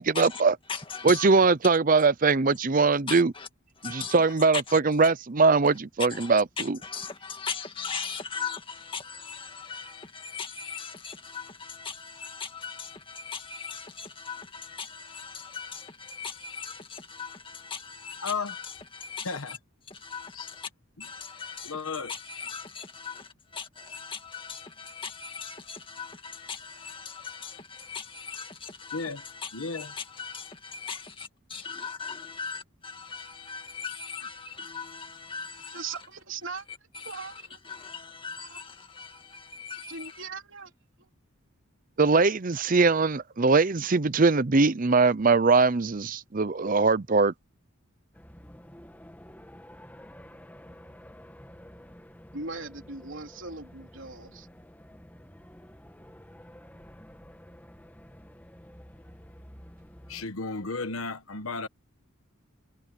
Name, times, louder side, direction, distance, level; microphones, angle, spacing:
voice 1, 0.0-0.5 1.0-3.3 3.8-6.8 42.0-47.3, right 4 dB, 40° right, 0.6 m, -22 dB
voice 2, 0.7-1.3 3.1-3.5 3.8-5.1 6.1-19.6 19.9-20.7 21.0-36.0 36.7-40.2, left 6 dB, 25° left, 2.0 m, -39 dB
voice 3, 18.2-18.6 19.2-19.6 20.3-20.5 21.0-21.1 21.6-22.1 28.9-29.2 29.5-29.9 60.1-61.7, left 4 dB, 80° left, 1.3 m, -34 dB
voice 4, 35.7-36.7 37.1-37.6 38.4-38.6 39.9-40.7 52.3-54.5, right 4 dB, 65° right, 3.7 m, -39 dB
sound 1, 48.1-60.3, equal, 10° left, 2.1 m, -50 dB
head